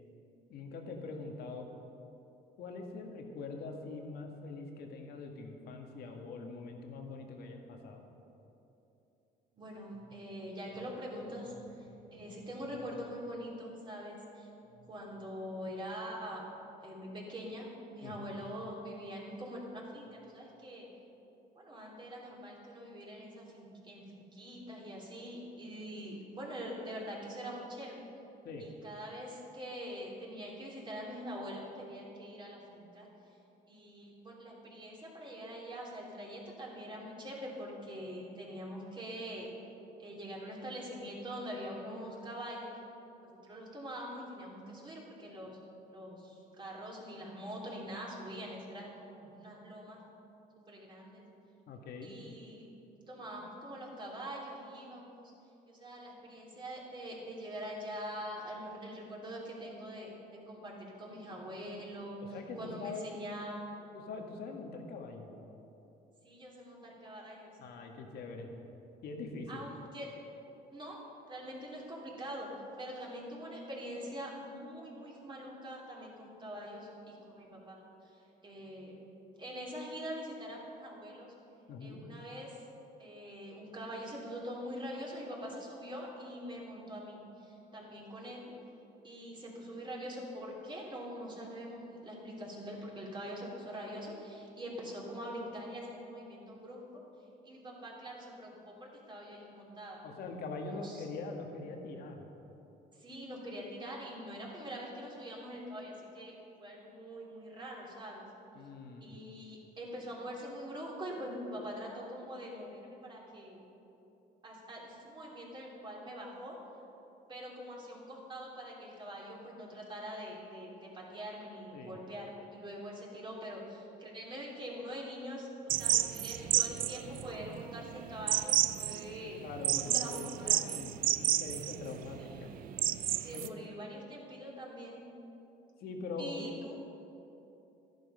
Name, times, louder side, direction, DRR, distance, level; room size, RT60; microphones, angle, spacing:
voice 1, 0.5-1.7 2.6-8.0 18.0-18.4 28.4-28.7 51.7-52.2 62.3-63.0 63.9-65.3 67.6-68.5 69.0-69.7 81.7-82.0 100.0-102.2 108.5-109.2 121.7-122.0 129.4-132.5 133.3-133.6 135.8-136.5, left 3 dB, 70° left, 3 dB, 1.8 m, -43 dB
voice 2, 9.5-16.5 16.8-20.9 21.5-28.0 28.6-33.1 33.7-39.5 40.0-42.7 43.2-45.6 45.9-50.0 50.7-51.2 52.0-52.6 53.1-55.3 55.7-63.9 66.2-67.5 69.5-70.1 70.7-72.5 72.8-79.0 79.4-81.3 81.8-82.6 83.0-88.5 89.0-96.8 97.4-100.0 100.6-101.0 103.0-108.3 109.0-113.6 114.4-116.6 117.3-129.4 129.7-130.8 132.2-132.6 133.2-135.0 136.2-136.7, equal, 30° right, -3 dB, 3.3 m, -44 dB
sound 1, 125.7-133.5, right 12 dB, 55° right, 0.4 m, -31 dB
13.0 x 11.0 x 5.6 m, 2.9 s
cardioid pair, 110°, 17 cm